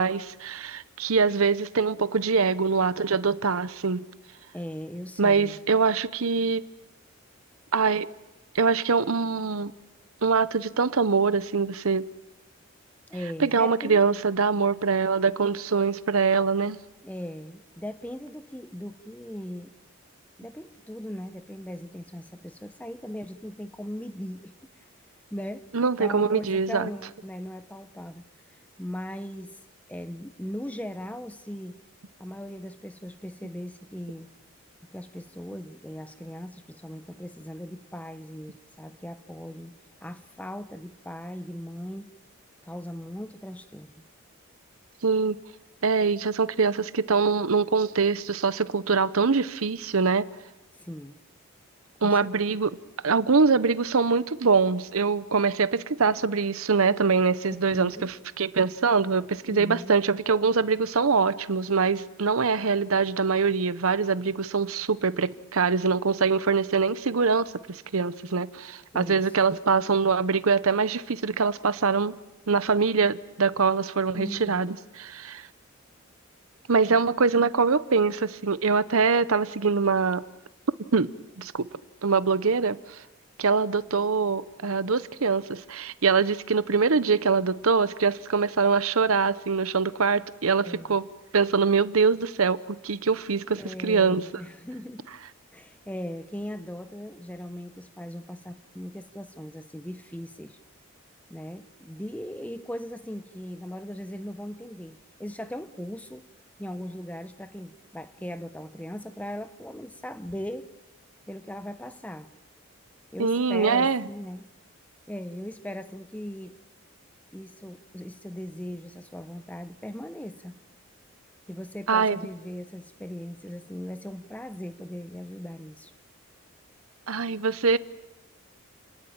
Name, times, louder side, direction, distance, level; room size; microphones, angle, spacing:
voice 1, 0.0-4.0 5.2-6.6 7.7-8.1 8.5-9.7 10.2-12.1 13.4-16.8 25.7-26.9 45.0-45.4 45.8-50.3 52.0-52.8 53.0-72.1 72.5-75.4 76.7-80.2 80.9-81.1 81.4-81.7 82.0-83.0 83.4-91.0 91.3-94.2 113.2-114.0 121.9-122.2 127.1-127.8, right 5 dB, 80° right, 0.9 m, -24 dB
voice 2, 4.5-5.6 13.1-14.0 17.0-19.7 20.4-24.5 25.3-25.7 26.0-28.2 28.8-29.5 29.9-31.8 32.2-34.3 34.9-39.7 40.0-42.1 42.7-44.0 50.7-51.2 52.0-52.1 57.5-58.1 59.5-60.0 68.9-69.2 74.1-74.9 76.9-77.0 90.6-91.0 93.5-95.1 95.5-100.6 101.3-106.2 106.6-110.7 111.3-112.3 113.1-114.5 115.1-116.6 117.3-120.6 121.5-125.9, equal, 5° left, 1.0 m, -38 dB
29.5 x 19.5 x 8.8 m
head